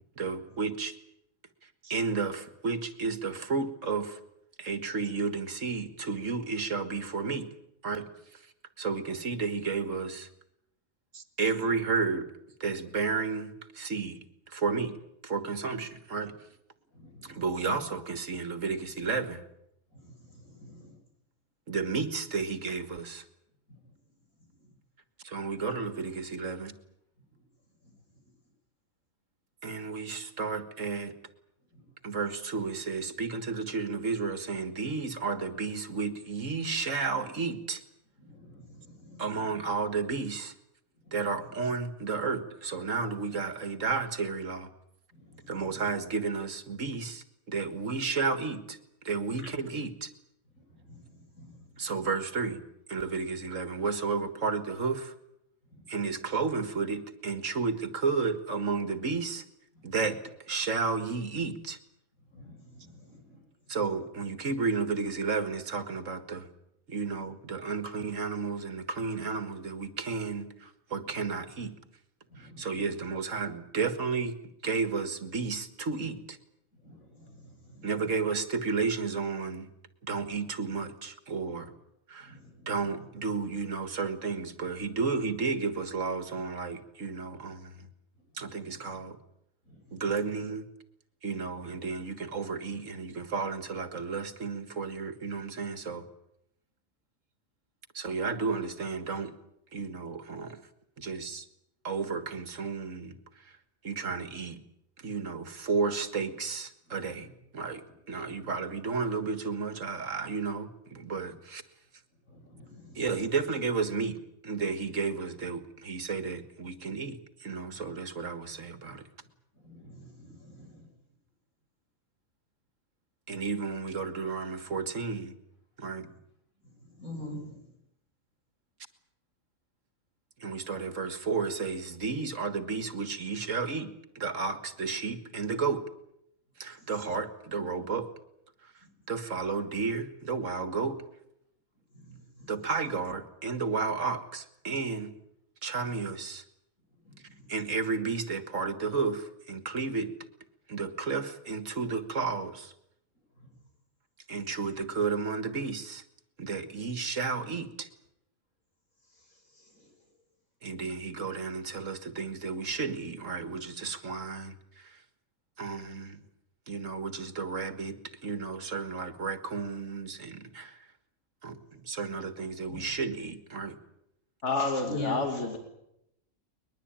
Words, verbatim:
the which in the which is the fruit of a tree yielding seed, to you it shall be for meat. Right? So we can see that he gave us every herb that's bearing seed for meat, for consumption, right? But we also can see in Leviticus eleven the meats that he gave us. So when we go to Leviticus eleven and we start at verse two, it says, "Speak unto the children of Israel, saying, these are the beasts which ye shall eat among all the beasts that are on the earth." So now that we got a dietary law, the Most High has given us beasts that we shall eat, that we can eat. So verse three in Leviticus eleven, "Whatsoever parted the hoof and is cloven-footed and cheweth the cud among the beasts, that shall ye eat." So when you keep reading Leviticus eleven, it's talking about the, you know, the unclean animals and the clean animals that we can or cannot eat. So yes, the Most High definitely gave us beasts to eat. Never gave us stipulations on don't eat too much or don't do, you know, certain things. But he do he did give us laws on, like, you know, um, I think it's called gluttony, you know, and then you can overeat and you can fall into like a lusting for your, you know what I'm saying? So, so yeah, I do understand. Don't, you know, um, just over consume. You trying to eat, you know, four steaks a day. Like, no, you probably be doing a little bit too much, I, I, you know, but yeah, he definitely gave us meat that he gave us that he say that we can eat, you know, so that's what I would say about it. And even when we go to Deuteronomy fourteen, right? Mm-hmm. And we start at verse four, it says, "These are the beasts which ye shall eat, the ox, the sheep, and the goat, the hart, the roebuck, the fallow deer, the wild goat, the pygarg, and the wild ox, and chamius, and every beast that parted the hoof, and cleaved the cleft into the claws, and chewed the cud among the beasts, that ye shall eat." And then he go down and tell us the things that we shouldn't eat, right? Which is the swine, um, you know, which is the rabbit, you know, certain like raccoons and um, certain other things that we shouldn't eat, right? All of it, yeah. all of it.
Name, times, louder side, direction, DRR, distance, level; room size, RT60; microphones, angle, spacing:
voice 1, 0.2-1.0 1.8-4.2 4.6-7.5 7.8-8.1 8.8-10.3 11.1-12.3 12.6-14.2 14.5-14.9 15.2-16.3 17.2-19.4 21.7-23.2 25.2-26.7 29.6-31.2 32.0-37.8 39.2-40.5 41.1-44.7 45.5-48.8 49.1-50.1 51.8-52.6 52.9-55.1 55.9-59.4 59.8-60.2 60.5-61.8 63.7-66.5 66.9-71.7 72.4-74.3 74.6-76.4 77.8-79.7 80.0-81.7 82.1-82.3 82.7-87.9 88.4-89.2 89.9-90.7 91.2-96.1 97.9-99.3 99.7-100.6 101.0-101.5 101.8-103.2 103.8-104.6 105.0-107.3 107.5-111.6 113.0-114.2 114.4-119.1 123.3-125.4 125.8-126.1 130.4-135.8 136.6-138.1 139.1-141.0 142.5-145.1 145.6-146.4 147.5-150.1 150.7-152.7 154.3-156.0 156.4-157.9 160.6-165.0 165.6-166.2 166.7-168.0 168.2-170.8 171.4-173.8, right 4 dB, 65° right, 10 dB, 2.0 m, -32 dB
voice 2, 16.9-17.4 17.8-17.9 19.9-21.0 31.7-31.8 38.2-39.4 41.1-41.3 45.1-45.8 49.4-49.5 50.7-51.0 51.3-51.6 55.7-55.8 59.9-60.0 62.3-63.4 71.2-71.3 72.3-72.8 76.8-77.9 82.2-82.7 88.4-88.8 89.7-89.8 107.1-107.3 108.4-108.5 112.3-113.0 119.6-120.9 126.0-126.1 127.0-127.7 136.8-136.9 141.9-142.5 147.1-147.5 150.7-150.8 159.6-159.8 172.7-172.9 174.6-175.2, left 1 dB, 75° left, 3 dB, 7.5 m, -45 dB
voice 3, 174.4-175.6, left 3 dB, 55° left, 3 dB, 2.9 m, -29 dB
22.0 x 21.5 x 8.9 m, 0.80 s
omnidirectional pair, 1.5 m